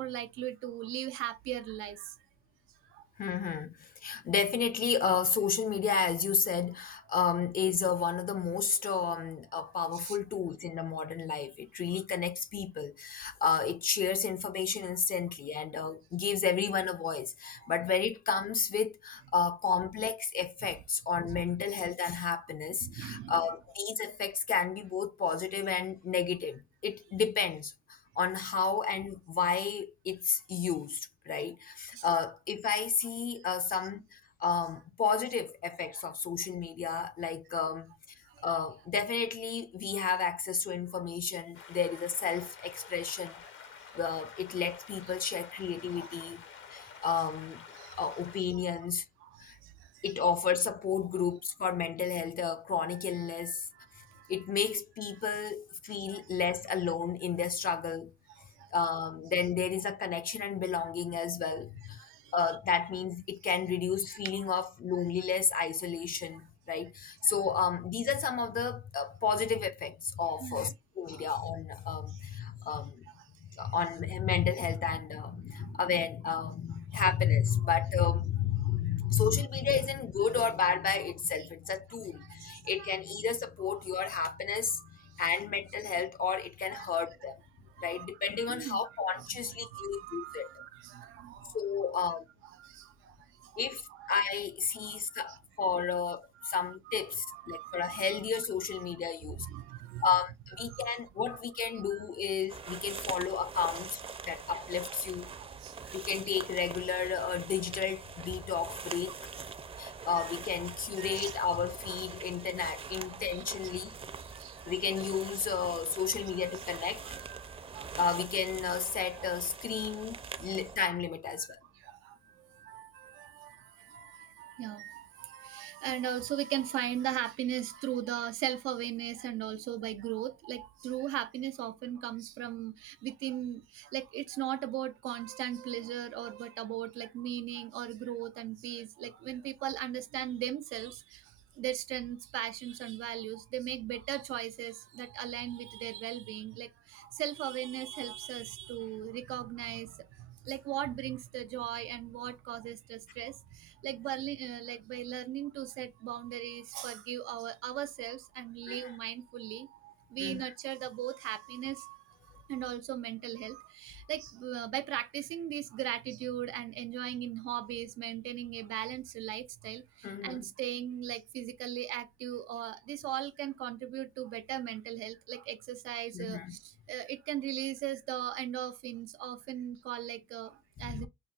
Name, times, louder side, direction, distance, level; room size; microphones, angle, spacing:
voice 1, 0.0-2.1 2.9-3.0 10.0-10.2 21.3-21.6 22.8-23.4 31.9-32.1 35.8-35.9 38.4-38.5 46.0-46.1 46.4-46.6 47.7-48.0 49.2-50.1 53.4-54.5 56.1-56.3 58.6-58.7 62.0-62.3 64.2-64.5 65.0-65.1 66.3-66.4 67.2-67.3 70.4-70.7 71.1-71.3 72.1-72.2 73.2-73.3 73.6-73.7 75.5-75.7 76.9-77.0 78.6-78.7 82.2-82.9 83.7-83.8 86.7-86.9 87.8-88.1 88.4-88.8 89.1-91.8 92.6-93.6 93.9-94.1 94.8-95.4 95.7-95.8 96.4-96.6 96.9-98.1 98.7-99.0 99.4-100.1 100.7-101.4 101.7-102.0 102.6-103.0 104.2-104.3 105.3-106.0 109.7-110.3 110.6-111.4 113.0-113.4 114.2-114.8 116.2-117.9 119.1-119.3 119.7-120.0 120.4-120.5 121.4-141.2 141.6-162.0 162.5-181.1, right 13 dB, 85° right, 0.5 m, -39 dB
voice 2, 3.2-37.9 38.4-43.3 43.9-46.4 46.7-47.6 48.0-49.0 49.4-49.6 50.0-53.7 54.3-58.1 58.7-62.1 62.3-73.0 73.5-84.8 85.2-87.4 87.8-90.6 91.5-92.2 93.6-99.5 100.0-104.0 104.3-105.3 105.9-109.1 109.8-113.9 114.7-117.0 118.0-121.6 158.7-158.9 160.2-160.4 170.0-170.4 176.1-176.6 180.8-181.0, left 6 dB, 45° left, 0.5 m, -32 dB
sound 1, 41.5-48.4, left 7 dB, 75° left, 0.9 m, -50 dB
sound 2, 102.5-120.8, right 5 dB, 30° right, 0.5 m, -44 dB
5.5 x 2.1 x 2.4 m
cardioid pair, 90°, 20 cm